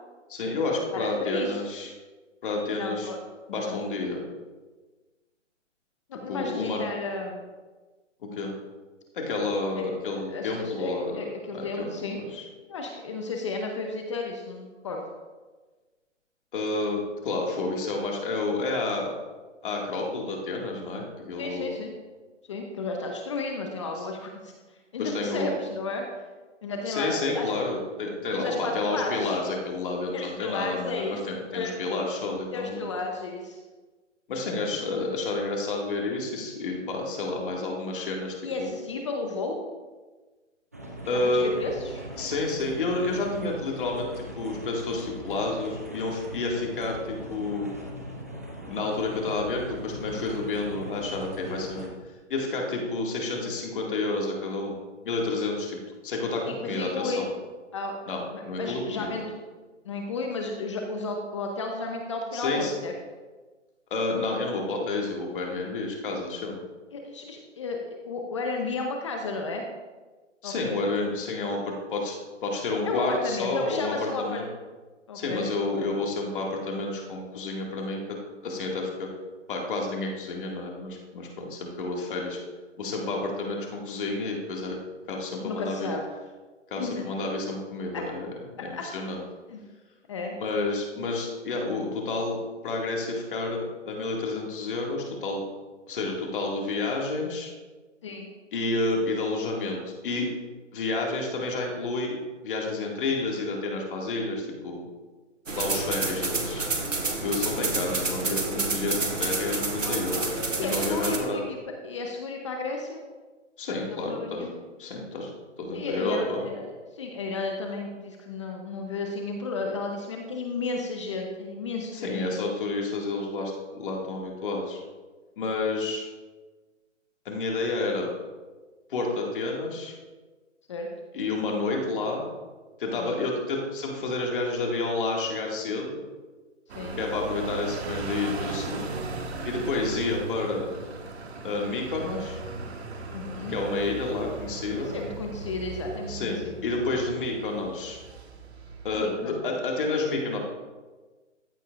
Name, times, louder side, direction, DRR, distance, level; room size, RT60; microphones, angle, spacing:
voice 1, 0.3-1.9 2.4-3.1 3.5-4.2 6.3-6.8 8.2-8.5 9.1-11.1 11.5-12.4 16.5-19.1 19.6-21.8 25.0-25.5 26.9-32.9 34.3-38.7 41.1-41.5 42.2-47.7 48.7-51.9 52.3-54.8 55.0-55.8 56.0-57.3 58.1-59.2 62.3-62.7 63.9-66.6 70.4-72.2 72.4-74.5 75.1-78.2 78.4-79.1 79.5-82.4 82.8-84.8 85.1-85.9 86.7-89.2 90.4-92.4 92.6-95.4 95.9-97.5 98.5-100.3 100.7-102.2 102.4-104.8 105.6-106.6 107.2-111.4 113.6-114.5 114.8-115.3 115.6-116.4 121.9-124.8 125.4-126.1 127.3-128.1 128.9-130.0 131.1-132.2 132.8-136.0 137.0-139.0 139.4-140.7 141.4-142.4 143.5-144.9 146.1-148.0 148.8-150.4, left 3 dB, 45° left, 0 dB, 2.0 m, -30 dB
voice 2, 0.9-1.6 2.7-3.2 3.6-3.8 6.1-7.4 9.7-9.9 10.3-12.2 12.7-15.0 21.4-21.9 22.5-26.2 26.6-27.8 28.3-29.4 30.1-31.2 31.5-31.7 32.5-33.6 38.4-39.6 41.1-41.9 56.5-57.2 57.7-58.0 58.3-59.2 59.8-62.9 66.9-67.8 68.0-69.7 70.4-70.8 72.9-74.4 75.1-75.9 85.3-86.1 86.8-87.0 87.9-88.0 88.6-88.9 89.5-89.6 90.1-90.4 98.0-98.3 110.6-111.6 111.8-113.0 113.9-114.5 115.7-122.5 130.7-130.9 133.0-133.2 136.7-137.0 143.1-143.5 144.1-144.3 144.7-146.6 148.9-149.4, left 3 dB, 25° left, 2 dB, 0.7 m, -33 dB
sound 1, 40.7-51.9, equal, 15° right, 0.4 m, -40 dB
sound 2, 105.5-111.2, right 3 dB, 85° right, 1.8 m, -29 dB
sound 3, 136.7-149.3, right 3 dB, 60° right, 1.4 m, -37 dB
14.0 x 8.1 x 2.4 m, 1.3 s
figure-of-eight pair, 140°, 37 cm